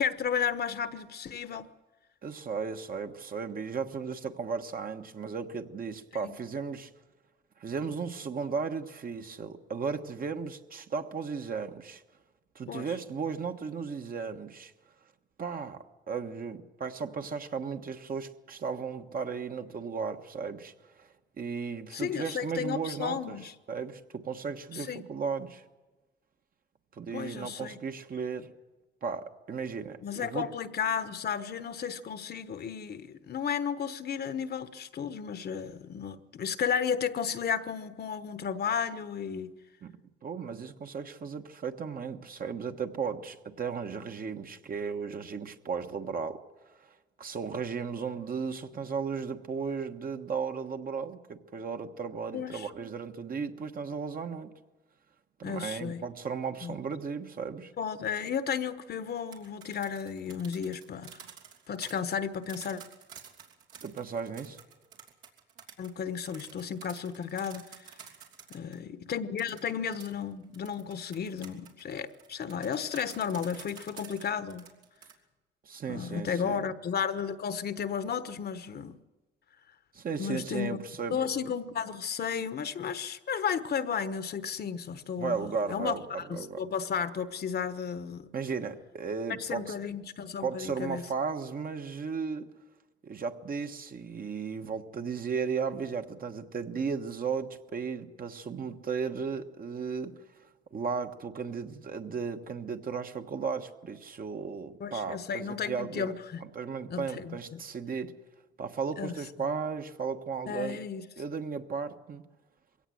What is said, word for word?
quero trabalhar o mais rápido possível. Eu sei, eu sei, eu percebo. E já tivemos esta conversa antes, mas é o que eu te disse, pá, fizemos, fizemos um secundário difícil. Agora tivemos de estudar para os exames. Tu Pois, tiveste boas notas nos exames. Pá, eh, pá, só pensaste que há muitas pessoas que gostavam de estar aí no teu lugar, percebes? E se tu sim, eu tiveste sei que mesmo tenho boas opção, notas, mas percebes? Tu consegues escolher sim, faculdades. Podias pois eu não sei. conseguir escolher. Pá, imagina, Mas eu é vou. complicado, sabes? Eu não sei se consigo, e não é não conseguir a nível de estudos, mas eh, não- se calhar ia ter que conciliar com, com algum trabalho e. Pô, mas isso consegues fazer perfeitamente, percebes? Até podes, até uns regimes, que é os regimes pós-laboral, que são regimes onde só tens aulas depois de- da hora laboral, que é depois da hora de trabalho, e Pois, trabalhas durante o dia e depois tens aulas à noite. eu Também sei. pode ser uma opção para ti, percebes? Pode, é, eu tenho que, eu vou, vou tirar aí uns dias para, para descansar e para pensar Tu pensas nisso? um bocadinho sobre isto. Estou assim um bocado sobrecarregada, eh, e tenho medo, tenho medo de não, de não conseguir, de não, é, sei lá, é o stress normal, é, foi, foi complicado Sim, sim, até sim. agora, apesar de conseguir ter boas notas, mas, Sim, sim, mas sim, eu tenho, estou percebo. assim com um bocado de receio, mas, mas, mas vai correr bem, eu sei que sim, só Vai estou, a- alugar, é vai uma alugar, vai fase, estou alugar. a passar, estou a precisar de, Imagina, eh, de ser um pode, bocadinho, descansar um pode bocadinho ser a uma cabeça. fase, mas eh, eu já te disse e volto-te a dizer e a avisar-te, tens até dia dezoito para ir para submeter eh, lá que tu candidat- de candidatura às faculdades, por isso, Pois, eu pá, sei, tens não aqui tenho muito tempo. algo, não tens muito Não tempo, tenho tens muito de tempo. decidir. Pá, fala com os Eu teus sei. pais, fala com É, é alguém. Eu, isso. da minha parte.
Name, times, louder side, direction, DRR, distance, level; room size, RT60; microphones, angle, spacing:
voice 1, 0.0-1.7 6.2-6.3 12.7-12.9 21.9-23.5 24.7-25.1 27.1-27.8 30.0-39.5 52.3-52.7 55.4-56.0 56.6-56.7 57.8-61.2 61.7-62.8 65.8-67.9 68.5-74.7 75.9-79.0 80.2-80.8 81.1-85.9 86.3-88.3 89.4-91.0 104.8-106.4 106.9-107.6 109.0-109.2 110.5-111.0, left 7 dB, 55° left, 12 dB, 1.1 m, -33 dB
voice 2, 2.2-6.9 7.6-12.0 12.5-14.7 15.4-21.1 21.4-23.4 23.7-25.6 26.9-28.5 29.0-30.5 39.8-39.9 40.2-46.4 46.8-54.5 55.4-57.7 63.8-64.6 75.6-76.7 79.9-81.2 85.2-86.6 88.3-89.7 90.4-92.5 93.0-106.1 106.5-108.1 108.6-110.8 111.2-112.2, right 5 dB, 45° right, 6 dB, 1.3 m, -35 dB
sound 1, 59.2-68.8 69.4-75.1, right 8 dB, 85° right, 3.2 m, -50 dB
21.5 x 17.0 x 7.8 m, 1.2 s
cardioid pair, 90°, 20 cm